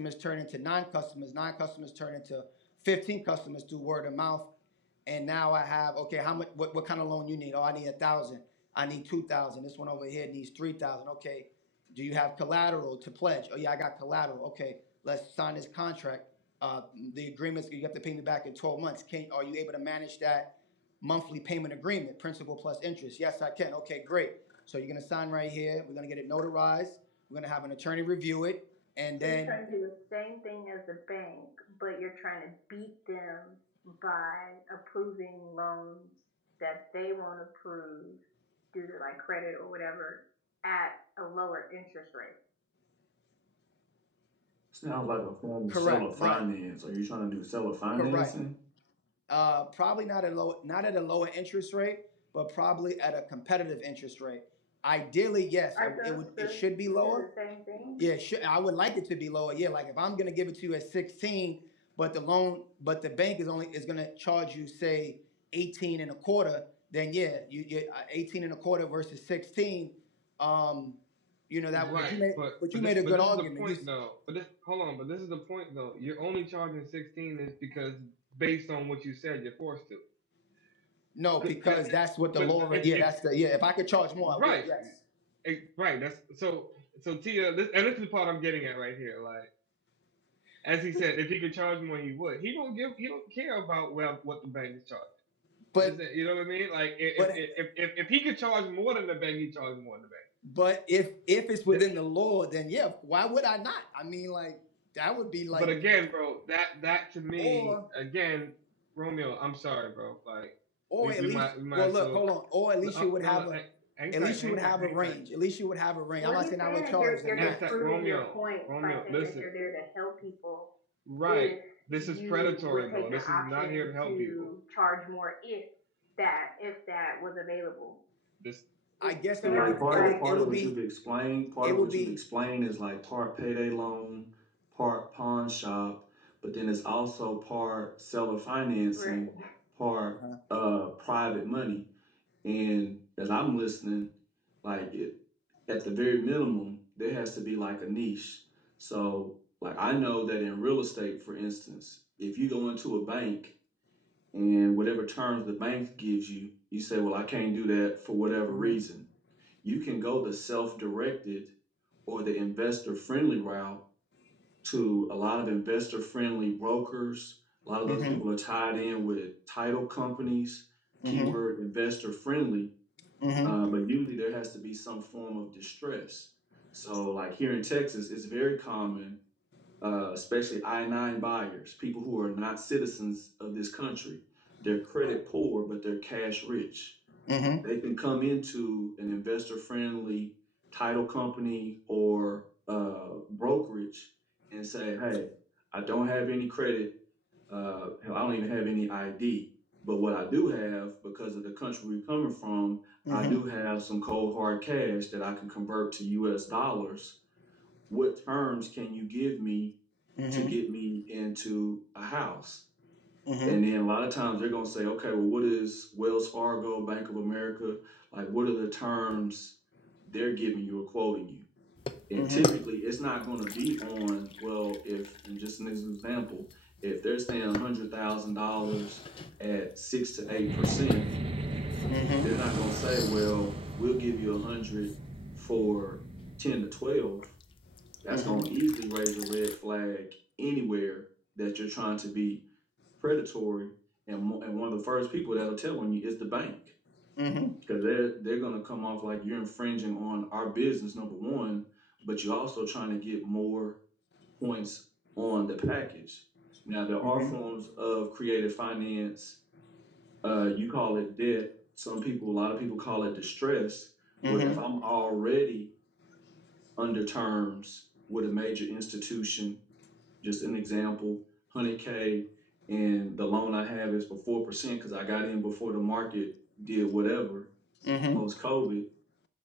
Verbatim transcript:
Customers turn into nine customers, nine customers turn into fifteen customers through word of mouth. And now I have, okay, how much, what, what kind of loan you need? Oh, I need a thousand. I need two thousand. This one over here needs three thousand. Okay. Do you have collateral to pledge? Oh yeah, I got collateral. Okay. Let's sign this contract. Uh, the agreements, you have to pay me back in twelve months. Can, are you able to manage that monthly payment agreement, principal plus interest? Yes, I can. Okay, great. So you're going to sign right here. We're going to get it notarized. We're going to have an attorney review it. And then you're trying to do the same thing as the bank, but you're trying to beat them by approving loans that they won't approve due to like credit or whatever at a lower interest rate. Sounds like a form of Correct. seller finance. Are you trying to do seller financing? Uh, probably not at low, not at a lower interest rate, but probably at a competitive interest rate. Ideally, yes, it, it would. It should be lower. The same thing? Yeah, should, I would like it to be lower. Yeah, like if I'm gonna give it to you at sixteen, but the loan, but the bank is only is gonna charge you say eighteen and a quarter, then yeah, you get eighteen and a quarter versus sixteen. Um, you know that. Right, but you made, but, but you but made this, a good argument. Point, you, though. But this, hold on, but this is the point though. You're only charging sixteen is because based on what you said, you're forced to. No, because that's what the but, law. It, yeah, it, that's the yeah. If I could charge more, I would, right? Yes. It, right. That's so. So Tia, this, and this is the part I'm getting at right here. Like, as he said, if he could charge more, he would. He don't give. He don't care about well what the bank is charging. But it, you know what I mean? Like, if, but, if, if, if if he could charge more than the bank, he charge more than the bank. But if if it's within the law, then yeah, why would I not? I mean, like that would be like. But again, bro, that that to me, or, again, Romeo, I'm sorry, bro, like. Or we, at we least, might, we might well, look, so, hold on. Or at least you would have a, at least you would have a range. At least you would have a range. I'm not saying I would charge them. Romeo, Romeo, listen. You're there to help people. Right. This is predatory, bro. This is not here to help people. Charge more if that if that was available. This. I guess it would be part, part of what you've explained. Part of what you've explained is like part payday loan, part pawn shop, but then it's also part seller financing. Right. Part uh, private money. And as I'm listening, like it, at the very minimum, there has to be like a niche. So like I know that in real estate, for instance, if you go into a bank and whatever terms the bank gives you, you say, well, I can't do that for whatever reason. You can go the self-directed or the investor-friendly route to a lot of investor-friendly brokers. A lot of those mm-hmm. people are tied in with title companies, mm-hmm. keyword investor friendly, mm-hmm. uh, but usually there has to be some form of distress. So like here in Texas, it's very common, uh, especially I nine buyers, people who are not citizens of this country. They're credit poor, but they're cash rich. Mm-hmm. They can come into an investor friendly title company or uh, brokerage and say, hey, I don't have any credit. Uh, I don't even have any I D, but what I do have, because of the country we're coming from, mm-hmm. I do have some cold hard cash that I can convert to U S dollars. What terms can you give me mm-hmm. to get me into a house? Mm-hmm. And then a lot of times they're going to say, okay, well, what is Wells Fargo, Bank of America? Like, what are the terms they're giving you or quoting you? And mm-hmm. typically it's not going to be on, well, if, and just an example, if they're saying one hundred thousand dollars at six to eight percent, mm-hmm. they're not going to say, well, we'll give you one hundred for ten to twelve. That's mm-hmm. going to easily raise a red flag anywhere that you're trying to be predatory. And, and one of the first people that'll tell on you is the bank. Mm-hmm. Because they're, they're going to come off like you're infringing on our business, number one, but you're also trying to get more points on the package. Now, there are mm-hmm. forms of creative finance. Uh, you call it debt. Some people, a lot of people call it distress. Mm-hmm. But if I'm already under terms with a major institution, just an example, one hundred K, and the loan I have is for four percent because I got in before the market did whatever, mm-hmm. post-COVID,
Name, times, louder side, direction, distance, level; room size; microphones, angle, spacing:
voice 1, 0.0-2.4 2.8-4.4 5.1-8.4 8.7-11.4 12.0-14.7 15.0-16.2 16.6-20.4 21.0-24.3 24.7-26.9 27.3-28.5 29.0-29.5 45.7-46.4 48.0-48.3 49.3-52.0 52.3-54.4 54.8-57.2 58.0-61.6 62.0-65.1 65.5-66.6 66.9-69.9 70.4-70.9 71.5-72.4 72.7-73.8 81.1-84.8 90.9-91.0 95.7-95.9 97.2-97.4 100.4-104.6 105.0-105.7 107.4-107.8 110.9-111.4 111.7-113.6 114.1-117.6 129.0-130.7 131.6-132.2 140.2-140.4 158.5-158.8 167.9-168.2 171.0-171.4 173.2-173.5 184.6-184.7 185.0-185.2 187.2-187.6 203.1-203.4 210.2-210.5 213.2-213.6 222.1-222.5 231.6-232.3 238.1-238.5 247.2-247.5 257.0-257.3 264.2-264.6 277.8-278.2, left 3 dB, 75° left, 0.6 m, -31 dB
voice 2, 29.2-31.5 31.8-33.6 33.8-36.1 36.6-38.2 38.7-40.2 40.6-42.3 55.8-56.6 57.0-58.0 116.2-120.7 121.3-121.6 122.0-125.6 126.2-128.0 129.0-129.1 129.4-130.6 138.9-139.5, left 2 dB, 55° left, 1.2 m, -35 dB
voice 3, 44.8-48.5 129.4-134.3 134.7-135.9 136.2-139.3 139.8-140.1 140.5-141.8 142.4-144.1 144.6-145.1 145.7-148.4 148.8-149.3 149.6-153.4 154.3-159.0 159.6-161.4 162.1-163.8 164.6-167.3 167.7-170.6 171.0-172.7 173.4-176.3 176.7-179.2 179.8-184.2 184.6-186.9 187.6-190.3 190.7-192.4 192.7-194.1 194.5-195.3 195.7-196.9 197.5-199.4 199.8-202.8 203.1-207.1 207.9-209.7 210.3-212.6 213.5-219.5 220.1-221.4 222.1-226.4 226.8-229.0 229.4-231.1 232.2-234.9 235.4-236.0 236.4-237.2 238.0-240.1 240.4-241.0 241.4-242.4 243.0-243.7 244.1-246.6 247.7-251.6 252.0-253.7 254.4-254.8 255.2-256.2 256.7-259.3 260.2-261.5 261.8-263.9 264.3-265.7 266.8-267.8 268.1-269.6 270.2-271.2 271.5-272.2 272.7-276.3 276.6-277.4 278.1-278.8, right 1 dB, 15° right, 1.8 m, -32 dB
voice 4, 71.7-80.0 81.4-81.8 82.4-83.1 84.4-84.9 85.4-89.5 90.6-95.1 95.8-100.2 101.7-101.8 105.5-108.5 109.0-110.5 111.0-112.2 112.8-113.6 114.0-115.2 117.4-118.3 118.7-119.5 121.1-121.5 121.9-124.5 128.4-128.6, right 5 dB, 70° right, 0.4 m, -33 dB
sound 1, 221.8-239.6, left 3 dB, 30° left, 0.5 m, -41 dB
sound 2, 230.4-237.0, right 1 dB, 30° right, 0.6 m, -36 dB
6.6 x 5.2 x 5.7 m
head